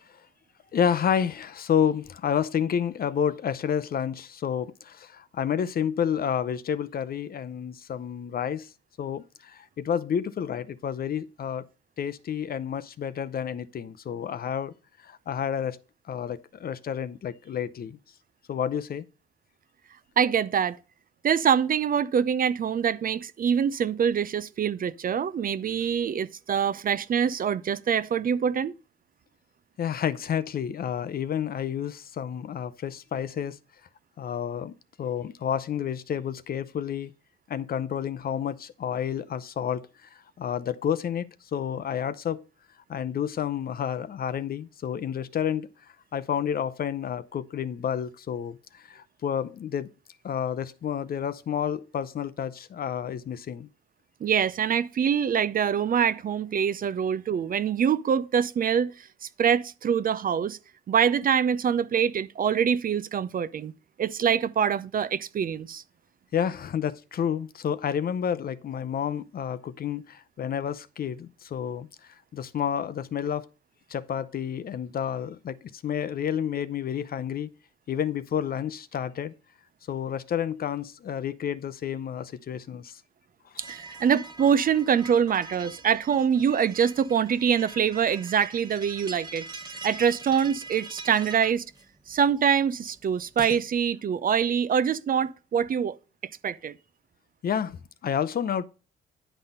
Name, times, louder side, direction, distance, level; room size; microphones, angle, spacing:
voice 1, 0.7-8.7 9.0-11.7 12.0-14.7 15.0-15.8 16.1-18.0 18.5-19.0 29.8-33.6 34.2-37.1 37.5-39.9 40.4-42.4 42.9-45.7 46.1-49.9 50.2-53.7 66.3-71.9 72.3-73.4 73.9-77.5 77.9-79.3 79.9-83.0 97.4-98.6, left 8 dB, 50° left, 0.6 m, -30 dB
voice 2, 20.2-20.8 21.2-28.7 54.2-58.9 59.4-60.6 60.9-63.7 64.0-65.8 83.7-89.4 89.8-91.6 92.1-96.0 96.4-96.7, right 7 dB, 45° right, 0.6 m, -24 dB
sound 1, 83.6-93.6, right 3 dB, 20° right, 1.4 m, -44 dB
10.0 x 4.1 x 5.3 m
cardioid pair, 90°, 20 cm